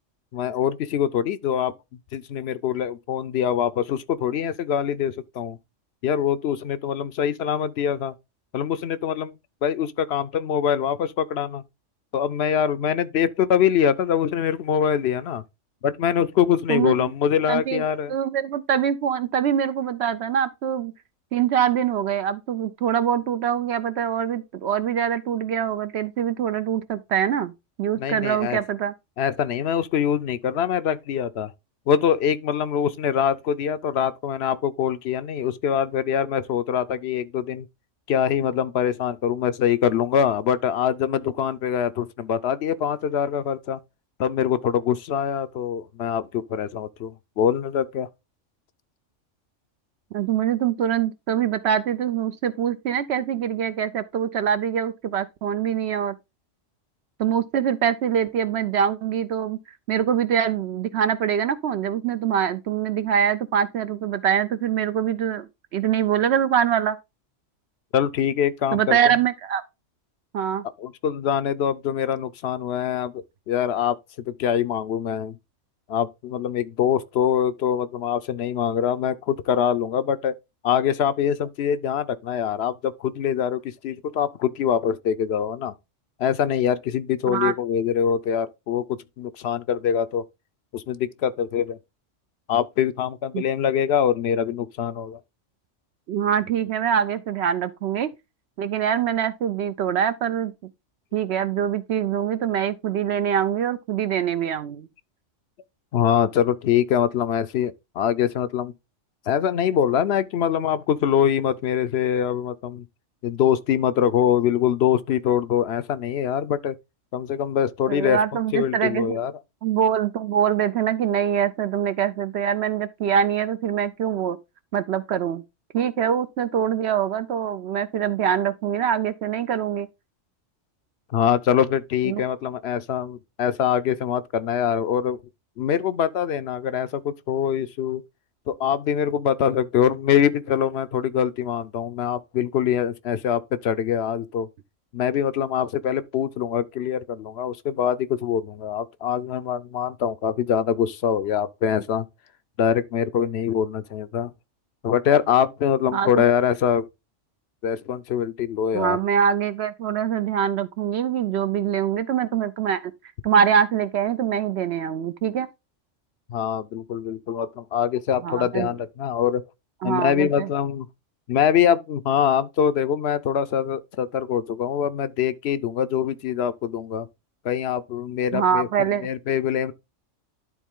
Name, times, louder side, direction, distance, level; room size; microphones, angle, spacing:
voice 1, 0.3-1.7 2.1-5.6 6.0-8.1 8.5-9.3 9.6-11.6 12.1-15.4 15.8-18.1 28.0-28.6 29.2-31.5 31.9-37.7 38.1-43.8 44.2-48.1 67.9-69.0 70.8-75.4 75.9-80.3 80.6-85.7 86.2-90.2 90.7-91.8 92.5-95.2 105.9-108.7 109.3-112.8 113.2-116.7 117.1-118.2 118.5-119.3 131.1-135.2 135.6-138.0 138.5-144.5 144.9-152.0 152.6-154.3 154.8-156.8 157.6-159.0 166.3-169.4 169.8-170.9 171.3-177.1 177.4-178.7 179.0-179.7, left 9 dB, 65° left, 0.8 m, -23 dB
voice 2, 16.7-17.1 17.5-17.8 18.1-20.9 21.3-27.5 27.8-28.9 50.1-56.2 57.2-59.6 59.9-67.0 68.7-69.6 70.3-70.7 87.3-87.5 93.3-93.4 96.1-98.1 98.6-100.5 101.1-104.9 117.9-119.2 119.6-124.4 124.7-125.4 125.7-129.9 132.1-132.2 155.9-156.1 158.7-162.9 163.2-165.5 168.2-168.7 169.8-170.5 178.3-179.0, right 8 dB, 65° right, 0.8 m, -24 dB
11.5 x 4.0 x 3.6 m
omnidirectional pair, 1.3 m